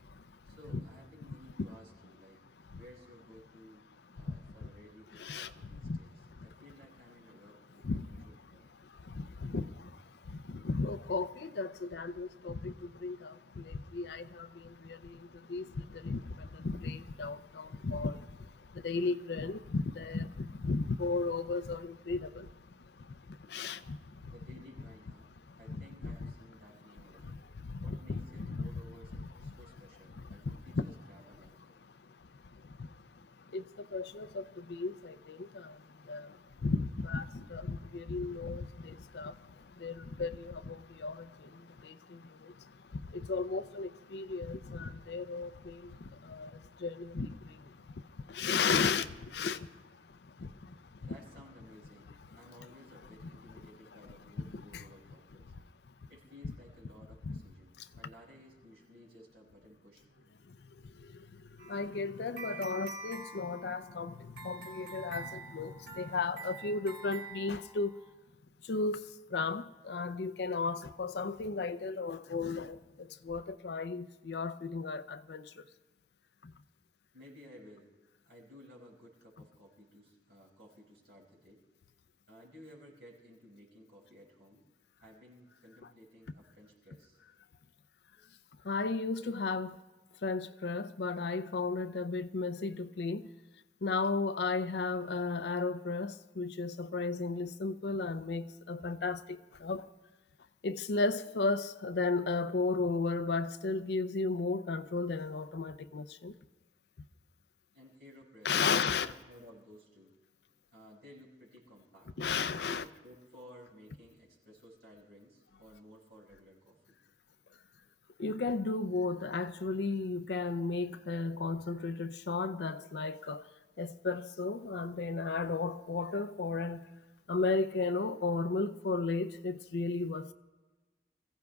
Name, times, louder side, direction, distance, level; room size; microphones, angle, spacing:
voice 1, 0.4-2.4 2.8-8.7 24.3-25.3 25.6-27.4 27.8-31.7 51.0-55.5 56.1-60.3 77.1-77.9 78.3-81.6 82.3-84.6 85.0-87.2 88.1-88.2 107.7-110.1 110.7-112.1 112.7-117.0, equal, 65° right, 5.4 m, -56 dB
voice 2, 5.2-5.5 5.8-6.0 7.8-8.2 8.9-18.4 18.7-22.5 23.0-24.0 24.2-24.3 25.7-25.8 26.0-26.3 27.2-28.7 29.5-29.6 30.5-30.8 32.8-32.9 33.5-39.4 39.8-42.5 42.9-47.7 48.3-49.7 50.4-50.8 54.7-54.8 57.3-57.4 61.0-61.3 61.6-67.9 68.7-69.0 69.3-75.5 88.6-89.8 90.2-93.3 93.8-99.9 100.6-106.3 108.4-109.1 112.2-112.8 118.2-123.4 123.8-126.9 127.3-130.3, left 4 dB, 70° left, 0.5 m, -35 dB
sound 1, 61.6-68.1, right 3 dB, 90° right, 2.6 m, -47 dB
27.0 x 15.5 x 2.3 m
head